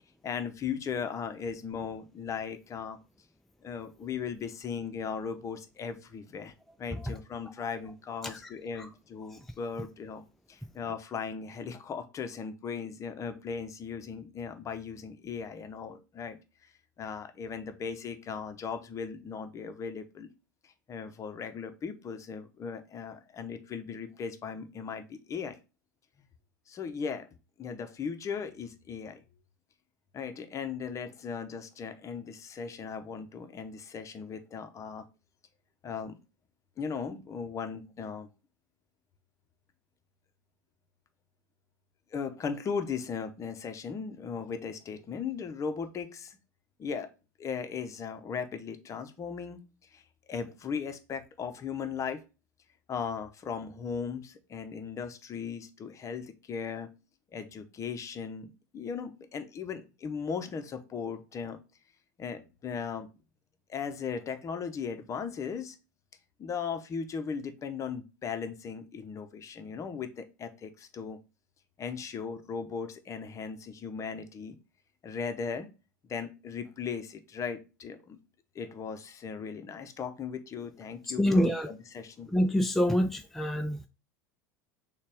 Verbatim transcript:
And future uh, is more like uh, uh, we will be seeing uh, robots everywhere, right? So from driving cars to air to bird, you know, uh, flying helicopters and planes, uh, planes using you know, by using A I and all, right? Uh, even the basic uh, jobs will not be available uh, for regular people, so, uh, uh, and it will be replaced by it might be A I. So yeah, yeah, the future is A I. Right, and uh, let's uh, just uh, end this session. I want to end this session with, uh, uh, um, you know, one uh, uh, conclude this uh, uh, session uh, with a statement. Robotics, yeah, uh, is uh, rapidly transforming every aspect of human life, uh, from homes and industries to healthcare, education, you know, and even emotional support. Uh, uh, uh, as uh, technology advances, the future will depend on balancing innovation, you know, with the ethics to ensure robots enhance humanity rather than replace it, right? It was uh, really nice talking with you. Thank you Same here. for the session. Thank you so much. And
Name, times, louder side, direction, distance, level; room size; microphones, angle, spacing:
voice 1, 0.2-3.0 3.6-6.5 6.8-16.4 17.0-20.3 20.9-25.6 26.7-27.3 27.6-29.2 30.1-35.1 35.8-36.1 36.8-38.3 42.1-46.4 46.8-47.1 47.4-49.6 49.9-50.0 50.3-52.2 52.9-56.9 57.3-61.6 62.2-63.1 63.7-65.8 66.4-71.2 71.8-74.6 75.0-75.7 76.1-78.2 78.5-82.3, left 6 dB, 30° left, 0.8 m, -37 dB
voice 2, 8.2-8.9 9.3-9.4 81.1-81.7 82.3-83.9, equal, ahead, 0.4 m, -27 dB
6.4 x 2.3 x 3.5 m
hypercardioid pair, 80°, 10 cm